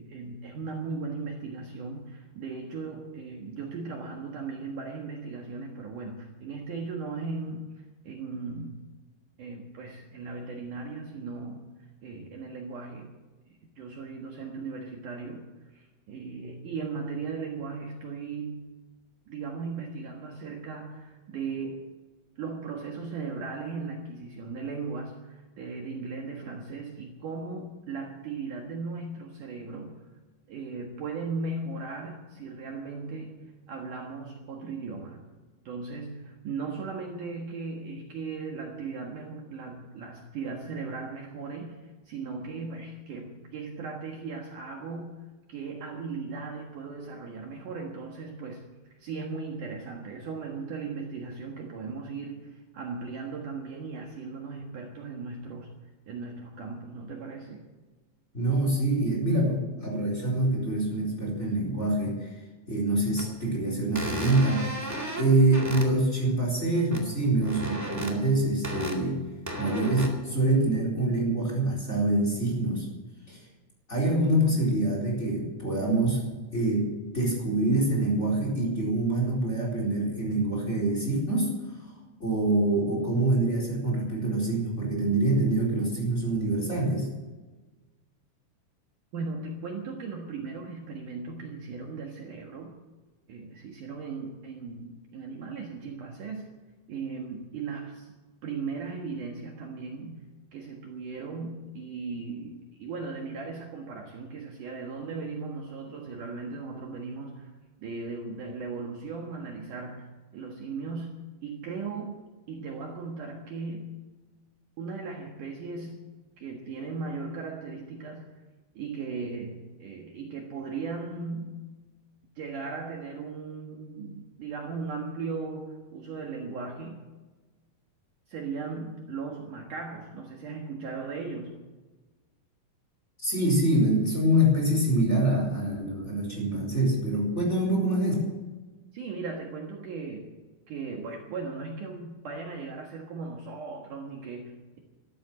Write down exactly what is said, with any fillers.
eh, es una muy buena investigación. De hecho, eh, yo estoy trabajando también en varias investigaciones, pero bueno, en este hecho no es en, en, eh, pues, en la veterinaria, sino eh, en el lenguaje. Yo soy docente universitario eh, y en materia de lenguaje estoy, digamos, investigando acerca de los procesos cerebrales en la adquisición de lenguas, de, de inglés, de francés, y cómo la actividad de nuestro cerebro eh, puede mejorar si realmente hablamos otro idioma. Entonces, no solamente es que, es que la, actividad, la, la actividad cerebral mejore, sino que, pues, que qué estrategias hago, qué habilidades puedo desarrollar mejor. Entonces, pues, sí es muy interesante. Eso me gusta de la investigación, que podemos ir ampliando también y haciéndonos expertos en nuestros, en nuestros campos, ¿no te parece? No, sí, mira, aprovechando que tú eres un experto en lenguaje, eh, no sé si te quería hacer una pregunta. Eh, los chimpancés, los simios, los primates este, mayores suelen tener un lenguaje basado en signos. ¿Hay alguna posibilidad de que podamos eh, descubrir ese lenguaje y que un humano pueda aprender el lenguaje de signos? ¿O, o cómo vendría a ser con respecto a los signos? Porque tendría entendido que los signos son universales. Bueno, te cuento que los primeros experimentos que se hicieron del cerebro eh, se hicieron en, en, en animales, en chimpancés, eh, y las primeras evidencias también que se tuvieron y, y bueno, de mirar esa comparación que se hacía de dónde venimos nosotros, si realmente nosotros venimos de, de, de la evolución, analizar los simios, y creo, y te voy a contar que una de las especies que tienen mayor características y que, eh, y que podrían llegar a tener un, digamos, un amplio uso del lenguaje serían los macacos. No sé si has escuchado de ellos. Sí, sí, son una especie similar a, a- a los chimpancés, pero cuéntame un poco más de eso. Sí, mira, te cuento que, que pues, bueno, no es que vayan a llegar a ser como nosotros, ni que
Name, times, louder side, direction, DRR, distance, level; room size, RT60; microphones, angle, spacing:
voice 1, 0.0-7.7 8.0-8.8 9.4-11.6 12.0-13.1 13.8-15.4 15.7-18.7 19.3-21.9 22.4-30.0 30.5-33.4 33.7-35.2 35.6-45.1 45.5-48.6 49.0-55.7 56.1-57.6 89.1-92.7 93.3-96.5 96.9-98.1 98.4-100.2 100.5-107.5 107.8-111.1 111.4-112.2 112.5-113.9 114.8-116.0 116.4-118.2 118.7-121.6 122.4-127.0 128.3-131.6 138.9-140.3 140.7-144.8, right 4 dB, 60° right, 0 dB, 2.7 m, -37 dB
voice 2, 58.3-62.3 62.7-64.9 65.1-69.2 69.6-72.8 73.3-73.4 73.9-76.9 77.1-81.5 82.2-87.1 133.2-138.1, right 1 dB, 15° left, -1 dB, 4.2 m, -25 dB
squeay creaking door, 63.2-63.3 63.9-65.9 66.9-67.0 67.4-68.2 68.6-69.0 69.5-70.1, equal, 10° right, 0.7 m, -34 dB
13.5 x 13.0 x 7.8 m, 1.2 s
omnidirectional pair, 4.8 m